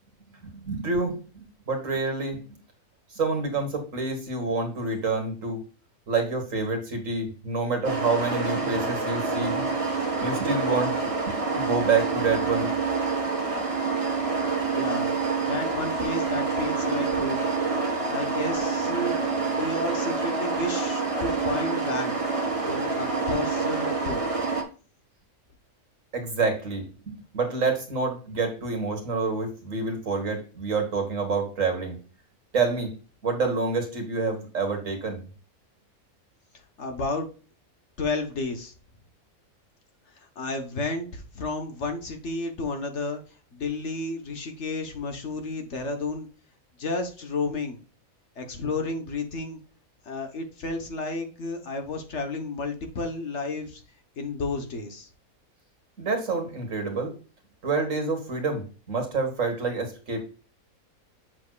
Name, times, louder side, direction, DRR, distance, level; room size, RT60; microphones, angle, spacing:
voice 1, 0.4-2.4 3.1-5.6 6.1-9.7 10.2-12.7 26.1-32.0 32.5-32.9 33.2-35.2 56.0-57.1 57.6-60.2, right 4 dB, 65° right, 4 dB, 2.1 m, -28 dB
sound 1, 7.8-24.6, right 4 dB, 25° right, 1.3 m, -27 dB
voice 2, 14.7-17.4 18.1-22.1 22.6-24.2 36.8-37.3 38.0-38.7 40.2-43.2 43.5-46.3 46.8-47.8 48.4-49.6 50.0-53.8 54.2-55.1, left 3 dB, 55° left, 5 dB, 1.4 m, -32 dB
7.6 x 6.3 x 2.3 m, 0.36 s
omnidirectional pair, 1.5 m